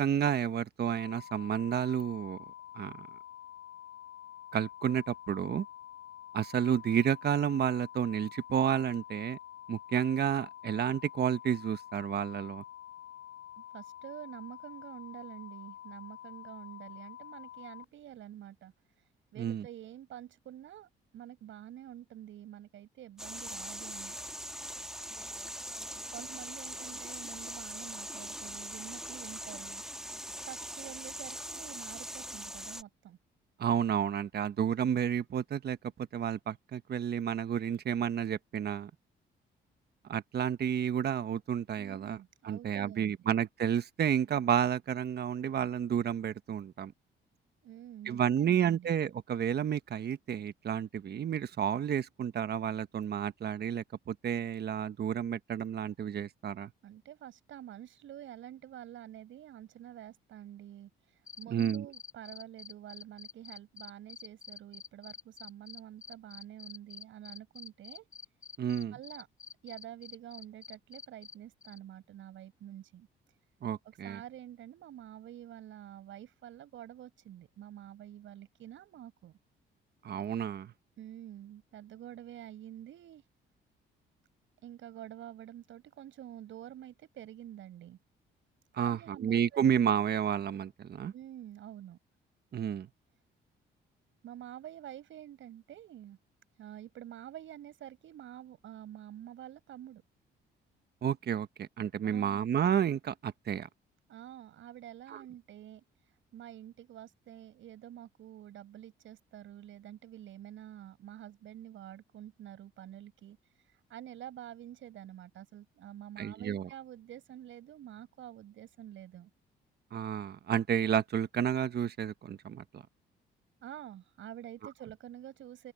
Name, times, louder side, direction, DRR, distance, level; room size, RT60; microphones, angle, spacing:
voice 1, 0.0-2.4 2.8-3.1 4.5-5.6 6.3-9.4 9.7-12.6 19.4-19.6 33.6-35.8 36.1-38.9 40.1-42.2 42.4-46.9 48.1-56.7 61.5-61.9 68.6-68.9 73.6-74.2 80.0-80.7 88.7-91.1 92.5-92.9 101.0-103.7 105.1-105.2 116.2-116.7 119.9-122.8, right 9 dB, 55° right, 1.2 m, -31 dB
sound 1, 1.0-17.8, left 11 dB, 75° left, 3.9 m, -48 dB
voice 2, 13.7-19.0 19.3-24.2 26.1-29.8 30.4-33.2 41.8-43.1 47.6-48.9 56.8-68.1 68.9-69.3 69.6-73.1 73.8-79.4 81.0-83.2 84.6-88.0 88.8-89.6 91.1-92.0 94.2-96.2 96.6-100.0 102.0-102.5 104.1-119.3 123.6-125.7, right 11 dB, 75° right, 7.8 m, -48 dB
Fountain Atmosphere, 23.2-32.8, equal, 5° right, 1.7 m, -42 dB
sound 2, 61.3-71.4 71.6-71.8, left 6 dB, 40° left, 6.7 m, -48 dB
open air
cardioid pair, 90°, 20 cm